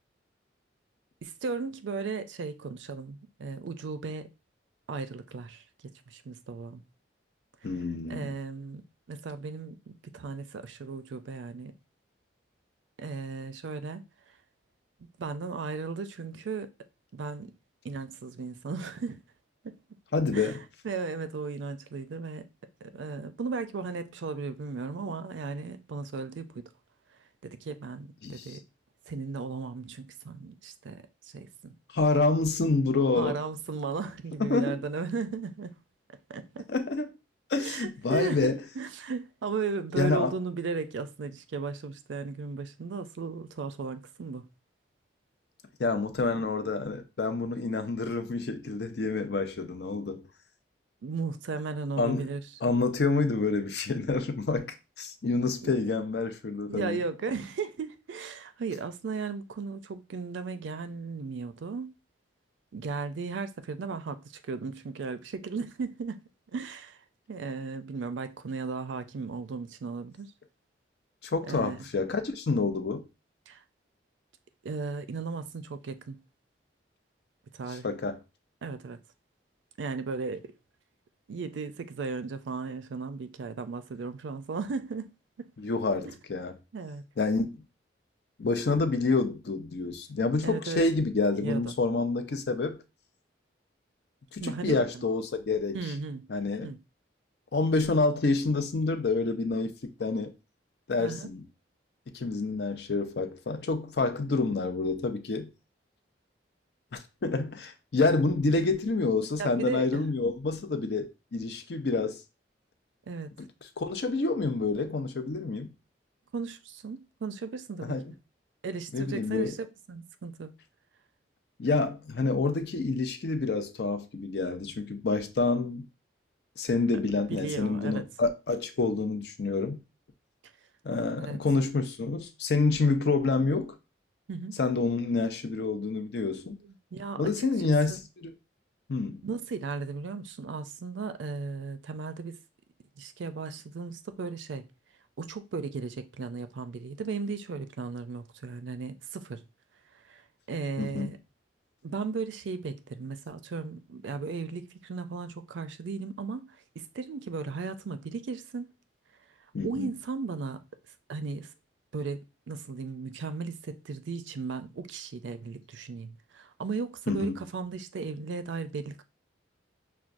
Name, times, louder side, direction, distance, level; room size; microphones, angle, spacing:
voice 1, 1.2-4.3 4.9-5.6 6.1-6.8 8.1-8.8 9.1-11.7 13.0-14.0 15.0-16.7 17.1-17.5 17.8-19.2 19.6-19.7 20.3-20.5 20.8-22.5 22.8-26.7 27.4-28.6 29.1-31.7 33.2-35.8 36.3-36.7 37.6-44.4 51.0-52.4 55.6-55.8 56.7-61.9 62.7-64.2 64.5-66.2 66.5-67.0 67.3-70.3 71.4-71.9 73.5-73.6 74.6-76.2 77.5-77.9 78.6-79.0 79.8-80.5 81.3-85.1 85.4-85.5 86.0-86.2 86.7-87.0 90.2-90.8 91.4-91.7 94.4-95.0 95.7-96.3 96.6-96.8 101.0-101.2 109.4-110.0 113.1-113.3 116.3-118.0 118.6-119.6 119.9-120.5 127.1-128.0 131.2-131.4 134.3-134.6 136.6-137.3 137.9-138.0 139.2-142.4 143.0-144.6 145.2-149.4 150.1-150.2 150.5-151.2 151.8-158.7 159.6-160.6 161.1-161.5 161.9-162.2 162.5-169.0, right 4 dB, 80° right, 0.4 m, -36 dB
voice 2, 7.6-8.3 20.1-20.6 28.2-28.6 31.9-33.4 34.4-34.8 36.7-37.1 37.5-38.6 40.0-40.3 45.8-50.2 52.0-52.3 52.6-57.0 71.2-73.0 77.7-78.2 85.6-86.6 87.2-87.6 88.4-92.8 94.3-95.8 96.3-96.7 97.5-100.3 100.9-101.4 102.1-105.5 106.9-112.2 113.8-115.7 117.8-118.0 118.9-119.5 121.6-125.9 126.6-129.8 130.8-133.7 134.6-136.6 137.2-138.3 138.9-139.2 150.8-151.1 159.5-159.9 167.1-167.4, left 3 dB, 60° left, 0.5 m, -28 dB
5.8 x 2.2 x 2.5 m
head